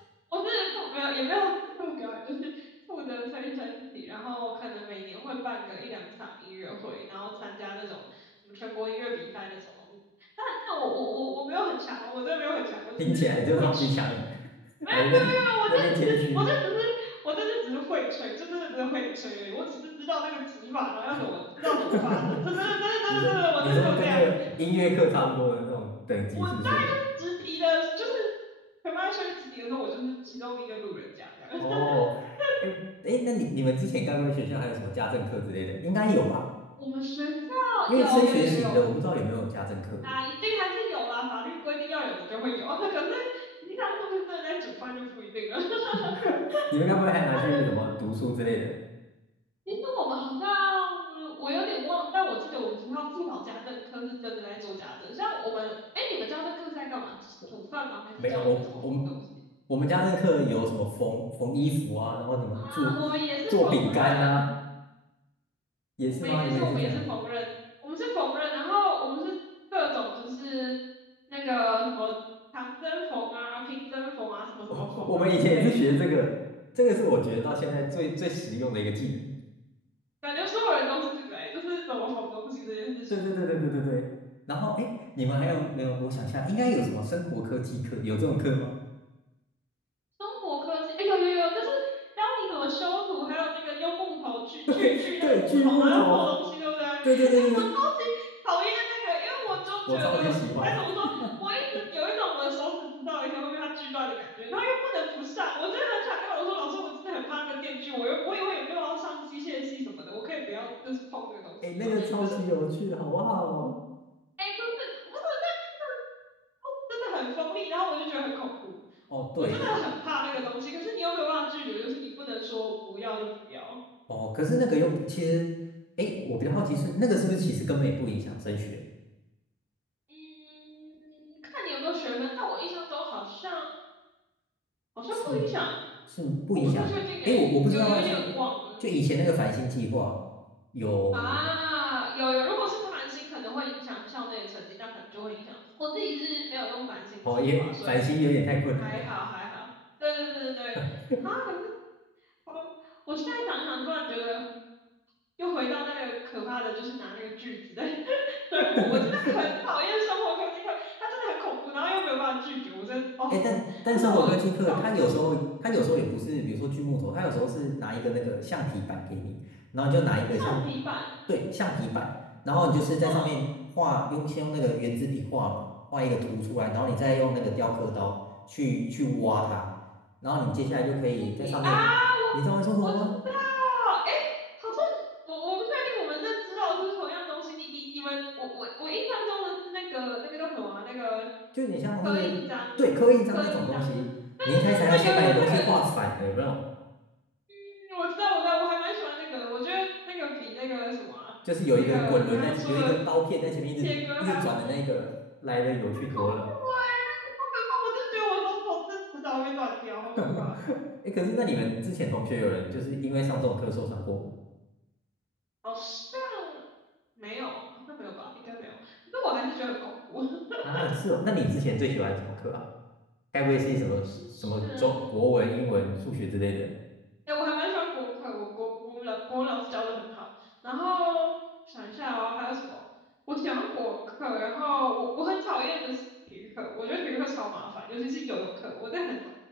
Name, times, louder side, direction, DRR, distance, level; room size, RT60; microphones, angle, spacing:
voice 1, 0.3-1.5 1.8-10.0 10.4-13.9 14.8-24.3 26.3-28.3 28.8-32.0 32.4-32.5 36.8-38.8 40.0-46.1 46.5-46.6 47.3-47.6 49.7-57.3 57.5-58.5 59.0-59.2 62.5-64.3 66.2-67.5 67.8-69.3 69.7-70.8 71.3-72.1 72.5-76.0 80.2-83.1 90.2-100.3 100.6-111.9 114.4-115.5 115.8-115.9 116.6-118.8 119.4-123.8 130.1-133.7 135.0-135.8 136.7-138.8 141.1-147.3 147.6-148.1 148.8-149.7 150.0-150.8 151.2-151.7 152.5-152.7 153.1-154.4 155.4-163.4 163.9-164.3 164.7-164.8 170.4-171.1 173.0-173.3 181.2-182.3 182.8-182.9 183.2-184.2 184.6-185.0 185.3-191.2 192.0-192.8 193.3-194.0 194.4-195.7 197.5-201.3 201.8-202.9 203.8-204.4 206.2-210.6 215.6-216.6 217.2-220.9 224.2-224.9 227.3-230.3 230.6-231.3 231.7-232.8 233.3-236.0 236.3-239.2, left 1 dB, 10° right, -7 dB, 4.6 m, -31 dB
voice 2, 13.0-14.2 14.9-15.3 15.7-16.4 21.6-22.4 23.1-23.3 23.6-26.8 31.6-32.1 32.6-32.7 33.0-36.5 37.9-40.0 46.1-46.4 46.7-48.7 58.2-59.1 59.7-62.9 63.5-64.4 66.0-67.0 74.7-76.3 76.8-79.3 83.1-84.1 84.5-88.7 94.7-96.3 97.0-97.6 99.9-100.7 101.2-101.3 111.6-113.7 119.1-119.7 124.1-125.5 126.0-128.8 135.3-135.5 136.2-136.9 137.3-138.3 138.8-140.1 140.7-141.4 147.2-149.1 150.7-151.2 158.6-159.4 163.3-169.4 169.7-170.6 171.3-172.1 172.4-173.5 173.8-175.7 175.9-178.2 178.5-179.7 180.2-181.8 182.3-183.1 191.6-192.4 192.8-194.1 194.4-196.6 201.4-203.9 204.2-205.1 205.4-206.4 210.2-214.3 220.6-222.6 223.3-226.7, equal, 50° left, -1 dB, 2.5 m, -27 dB
12.0 x 8.8 x 7.4 m, 0.99 s
head